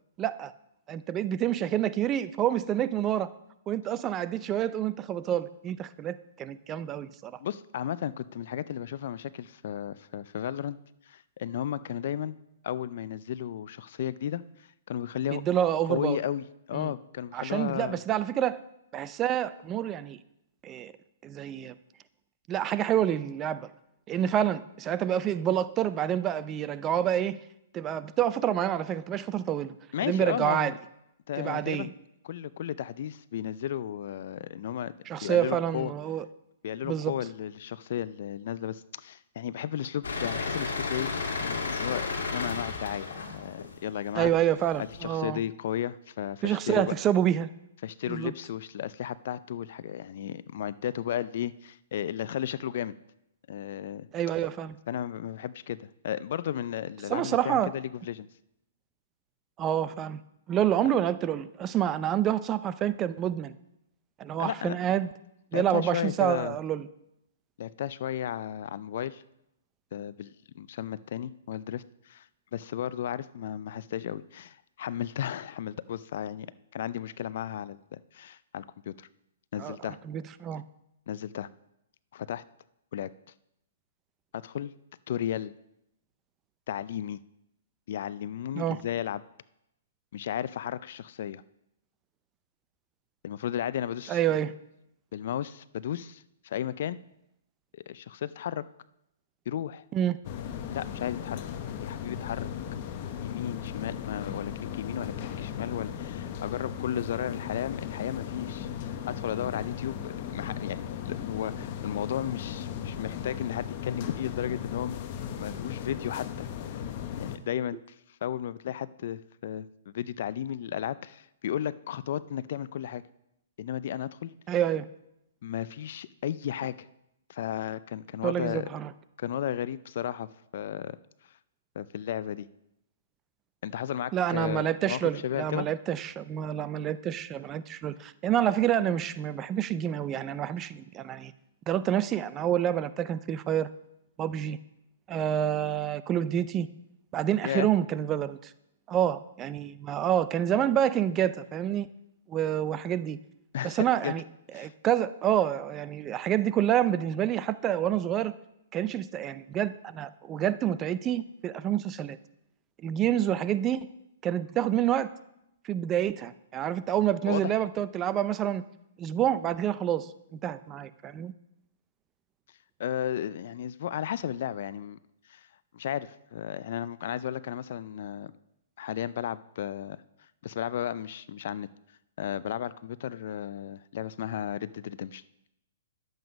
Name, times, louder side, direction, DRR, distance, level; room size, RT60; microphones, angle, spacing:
voice 1, 0.2-0.5 0.9-3.3 3.7-7.4 15.3-16.2 16.7-16.9 17.3-18.6 18.9-20.2 20.6-20.9 21.2-21.7 22.5-23.7 24.1-27.4 27.7-29.8 30.0-30.7 31.4-31.9 35.1-36.3 36.8-37.1 44.1-45.4 46.4-47.5 48.1-48.3 54.1-54.8 57.1-57.7 59.6-60.2 60.5-63.5 64.2-65.1 65.5-66.9 79.6-80.6 88.6-88.8 94.1-94.5 99.9-100.2 124.5-124.9 128.2-128.9 134.1-141.3 141.7-143.7 144.2-144.6 145.1-146.7 147.1-148.5 148.9-151.9 152.3-153.2 153.6-154.2 154.5-158.3 158.7-162.2 162.8-163.9 164.2-165.1 165.7-168.6 169.0-171.3, right 10 dB, 25° right, 14 dB, 0.5 m, -28 dB
voice 2, 7.4-10.8 11.1-12.3 12.6-14.4 14.9-15.4 15.9-18.0 29.9-30.7 31.3-31.9 32.2-34.9 35.2-35.9 36.6-41.1 41.4-44.3 44.8-46.9 47.8-52.9 53.5-54.1 54.9-58.3 64.4-64.8 65.5-66.6 67.6-69.2 69.9-72.3 72.5-76.5 76.7-79.1 79.5-80.0 81.1-81.5 82.1-82.4 82.9-83.1 84.3-84.7 85.1-85.5 86.7-87.2 87.9-89.2 90.1-91.4 93.2-94.2 95.1-97.0 97.7-98.6 99.5-99.8 100.7-101.5 101.8-102.5 103.2-110.8 111.1-115.0 115.4-116.8 117.2-117.8 118.2-123.0 123.6-124.3 125.4-126.9 127.3-128.7 129.2-131.0 131.8-132.5 133.6-135.7 147.4-147.7 153.5-154.1 154.5-154.7 167.2-167.6 172.8-175.0 175.3-175.5 175.7-178.3 178.8-180.0 180.4-181.7 182.2-185.2, left 10 dB, 60° left, 17 dB, 0.4 m, -34 dB
sound 1, 40.0-45.0, left 4 dB, 80° left, 2.0 m, -33 dB
sound 2, 100.2-117.4, left 9 dB, 45° left, 1.0 m, -37 dB
11.0 x 7.9 x 5.2 m, 0.83 s
hypercardioid pair, 135°, 0 cm